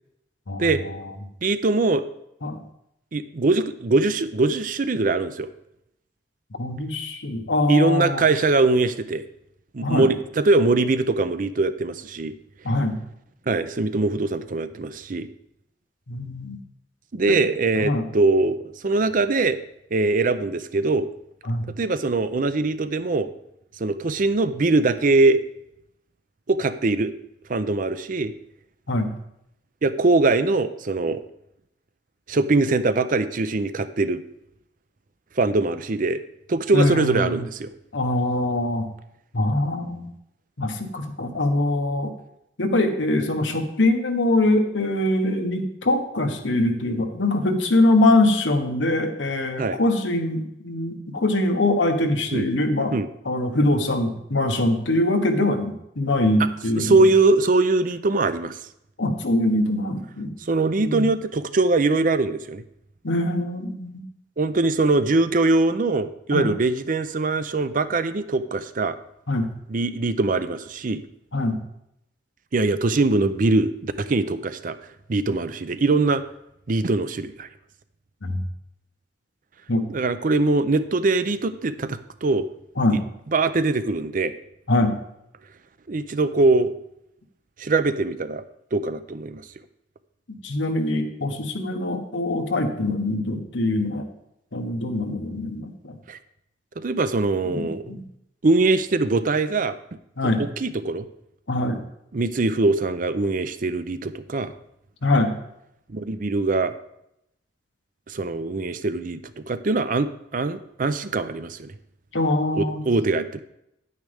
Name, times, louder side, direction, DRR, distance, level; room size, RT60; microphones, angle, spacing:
voice 1, 0.5-1.1 2.4-2.6 6.6-8.2 9.8-10.1 12.6-13.0 16.1-16.6 17.3-17.4 17.7-18.0 21.5-21.7 28.9-29.1 36.7-37.4 37.9-38.9 39.3-40.1 40.6-42.1 42.6-52.9 53.2-57.1 59.0-60.3 60.8-61.0 63.0-64.0 66.3-66.5 69.3-69.5 71.3-71.6 78.2-78.4 79.7-79.9 82.8-83.1 84.7-85.0 90.3-94.1 94.5-96.0 97.4-98.0 100.2-100.4 101.5-101.8 105.0-105.3 112.1-112.8, left 1 dB, 90° left, 5 dB, 1.2 m, -23 dB
voice 2, 1.4-2.0 3.1-5.5 7.7-9.2 9.7-12.3 13.5-15.3 17.1-19.6 19.9-21.1 21.8-23.3 23.8-25.4 26.5-27.1 27.5-28.3 29.8-31.2 32.3-34.2 35.4-36.2 36.5-37.7 49.6-49.8 52.3-52.5 52.9-53.1 56.7-58.6 60.4-62.6 64.4-69.0 69.7-71.0 72.5-74.8 75.1-76.2 76.7-77.5 79.9-82.4 83.3-84.3 85.9-86.7 87.6-88.4 88.7-89.4 96.1-96.2 96.8-97.8 98.4-99.8 100.2-101.1 102.1-104.5 105.9-106.7 108.1-111.7 112.5-113.4, right 3 dB, 45° right, 12 dB, 0.5 m, -22 dB
9.9 x 9.4 x 3.5 m, 0.80 s
head